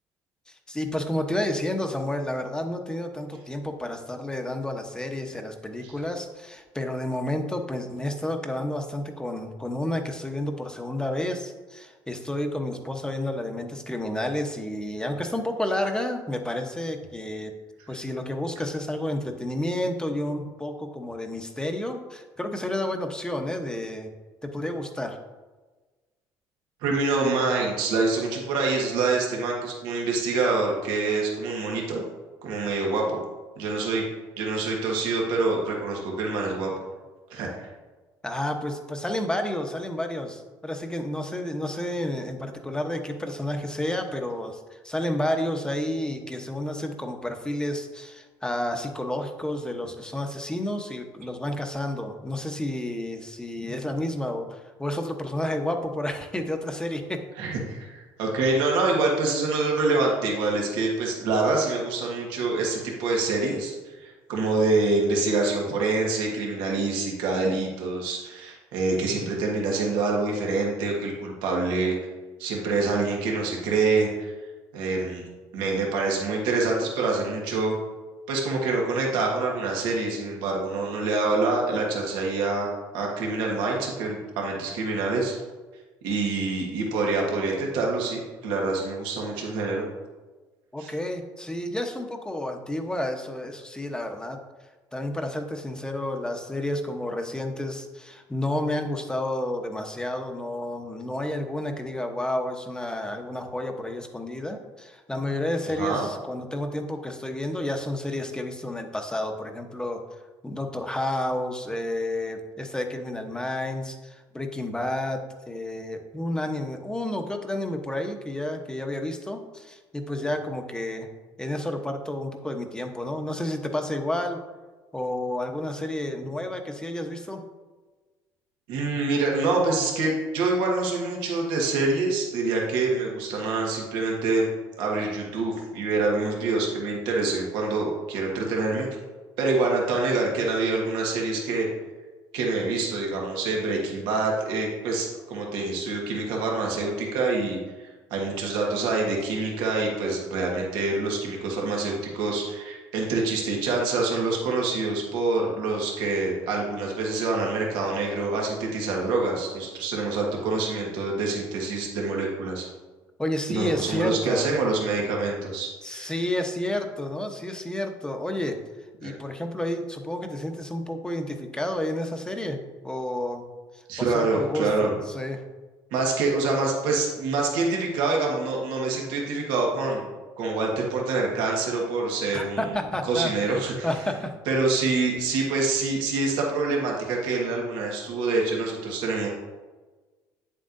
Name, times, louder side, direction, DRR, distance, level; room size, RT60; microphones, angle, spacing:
voice 1, 0.5-17.5 17.9-24.1 24.4-25.2 38.2-57.2 90.7-94.4 94.9-110.0 110.4-121.1 121.4-124.4 124.9-127.4 163.2-164.5 165.8-168.6 169.0-173.4 174.0-175.4 182.3-184.3, left 1 dB, 10° left, 5 dB, 1.0 m, -30 dB
voice 2, 26.8-32.0 32.4-33.2 33.6-34.1 34.4-36.7 37.3-37.7 57.4-72.0 72.4-74.3 74.7-75.2 75.5-77.7 78.3-85.3 86.0-89.9 90.8-90.9 105.8-106.1 128.7-134.5 134.8-138.9 139.4-141.7 142.3-162.7 163.5-166.1 169.0-169.1 173.9-174.9 175.9-180.0 180.4-182.7 183.0-183.9 184.5-189.3, right 3 dB, 80° right, -1 dB, 1.6 m, -26 dB
8.4 x 7.5 x 2.7 m, 1.3 s
supercardioid pair, 85°, 8 cm